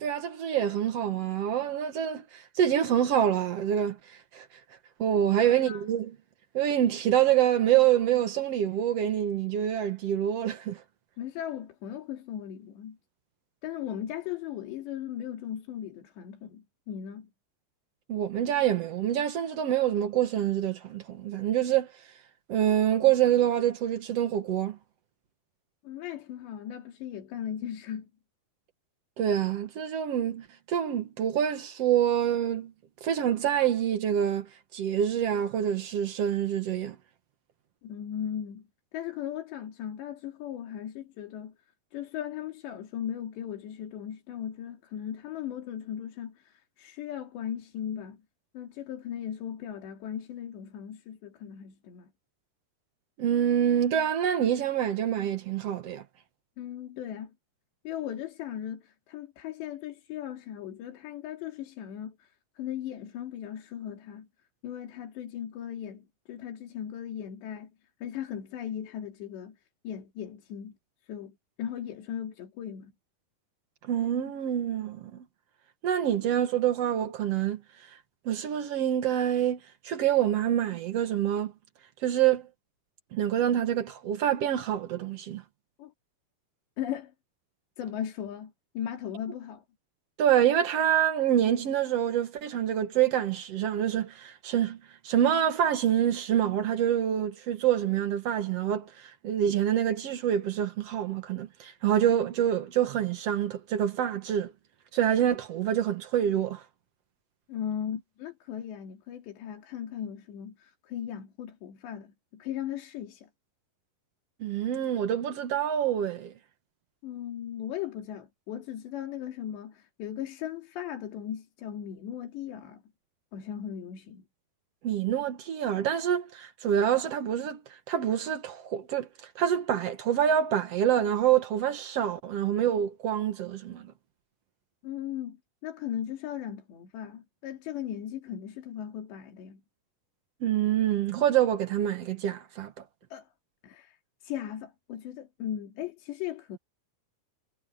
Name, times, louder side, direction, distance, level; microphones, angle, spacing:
voice 1, 0.0-4.4 5.0-6.1 6.5-10.8 18.1-21.9 22.5-24.8 29.2-32.7 33.0-37.0 53.2-56.0 73.9-75.2 75.8-77.6 78.2-81.5 82.0-82.5 83.1-85.4 90.2-94.8 95.0-104.5 104.9-106.6 114.4-116.3 124.8-127.6 127.9-129.1 129.3-133.9 140.4-142.7, right 10 dB, 75° right, 1.4 m, -26 dB
voice 2, 5.4-5.8 11.2-13.0 13.6-17.3 25.8-28.1 37.8-38.7 38.9-41.6 41.9-48.2 48.5-52.1 56.6-57.3 57.8-64.3 64.6-67.7 68.0-69.6 69.8-70.7 71.0-72.9 85.8-85.9 86.8-87.1 87.8-89.6 107.5-113.3 117.0-122.8 123.3-124.2 134.8-139.6 143.1-143.3 143.6-146.6, left 10 dB, 85° left, 4.9 m, -37 dB
omnidirectional pair, 4.9 m